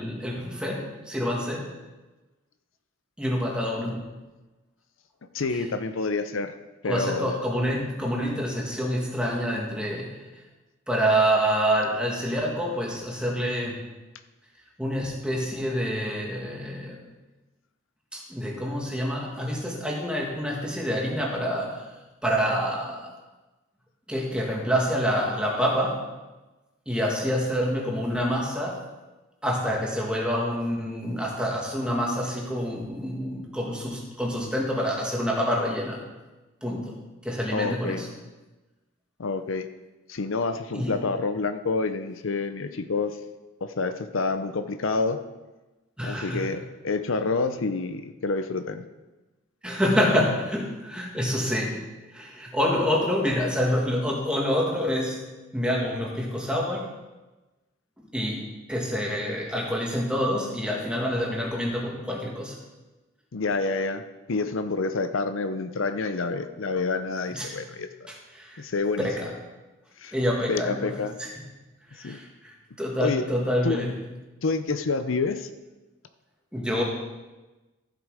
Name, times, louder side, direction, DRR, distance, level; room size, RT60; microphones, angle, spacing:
voice 1, 0.0-1.7 3.2-4.0 6.9-10.2 10.9-13.8 14.8-17.0 18.1-21.8 22.2-23.1 24.1-26.0 26.9-28.8 29.4-36.0 36.6-36.9 37.2-38.1 40.7-40.9 46.0-46.5 49.6-51.8 52.1-55.2 55.5-56.9 58.1-62.6 67.4-67.5 68.1-68.6 69.0-69.3 70.1-70.9 71.2-71.3 71.9-74.0 76.5-76.8, equal, 5° right, -2 dB, 1.9 m, -27 dB
voice 2, 5.3-6.5 6.8-7.4 37.5-38.0 39.2-39.7 40.1-43.2 43.6-45.2 46.0-48.8 63.3-68.1 68.6-69.1 70.0-70.1 70.5-71.1 71.9-72.2 73.0-73.2 73.6-73.8 74.4-75.5, left 3 dB, 75° left, 9 dB, 0.6 m, -28 dB
13.5 x 7.7 x 4.9 m, 1.1 s
head